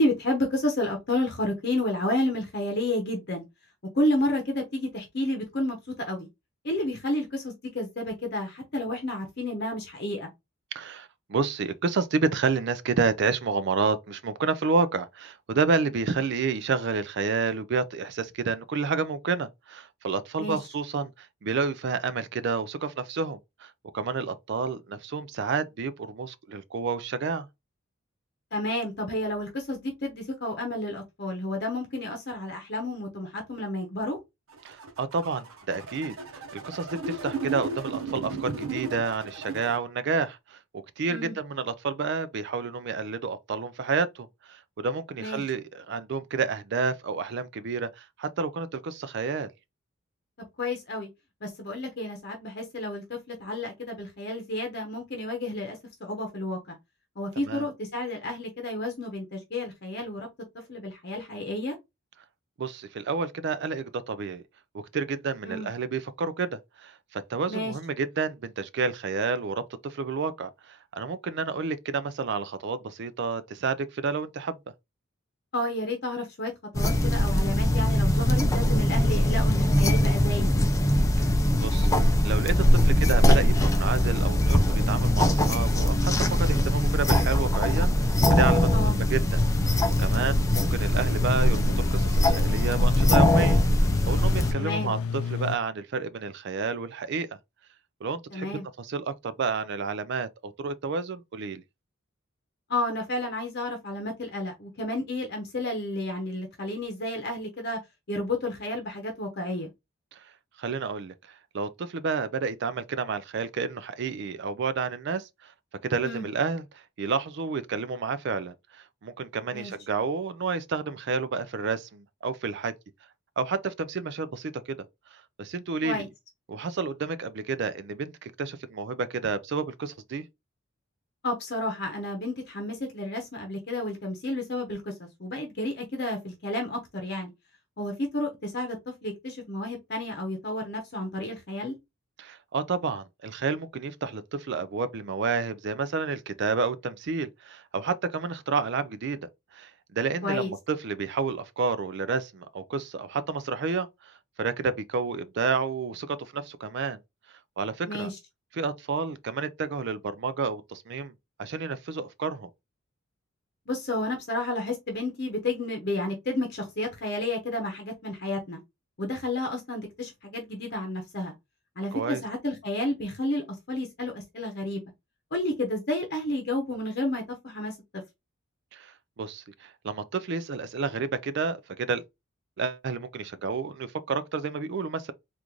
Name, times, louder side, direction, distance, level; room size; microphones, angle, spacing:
voice 1, 0.0-3.4 3.9-6.3 6.6-10.3 20.4-20.6 28.5-34.2 41.1-41.3 45.2-45.4 50.6-51.1 51.4-56.8 57.2-60.3 60.7-61.7 65.4-65.7 67.5-67.7 75.5-80.5 88.7-89.0 94.5-94.9 98.3-98.7 102.7-107.8 108.1-109.7 116.0-116.2 119.5-119.7 125.8-126.1 131.2-137.3 137.8-141.7 150.2-150.5 157.8-158.2 163.7-168.6 169.0-171.3 171.8-174.8 175.3-177.7, left 1 dB, 50° left, 0.8 m, -31 dB
voice 2, 10.7-27.5 34.6-49.5 57.4-57.7 62.6-64.4 64.7-74.6 81.2-81.3 81.6-81.9 82.2-89.7 90.0-93.6 94.1-97.3 98.0-98.5 98.8-101.6 110.1-110.2 110.6-111.1 111.5-115.5 115.8-122.7 123.4-124.8 125.4-126.1 126.5-130.2 142.2-149.2 149.5-157.0 157.6-158.1 158.6-161.1 161.4-162.5 171.9-172.2 178.7-182.0 182.6-185.1, right 4 dB, 55° right, 0.4 m, -30 dB
sound 1, 34.5-39.8, right 3 dB, 80° right, 0.8 m, -35 dB
sound 2, 76.7-94.5, left 1 dB, 15° left, 0.4 m, -22 dB
sound 3, 86.7-95.6, left 6 dB, 80° left, 0.4 m, -33 dB
3.7 x 2.5 x 3.0 m
head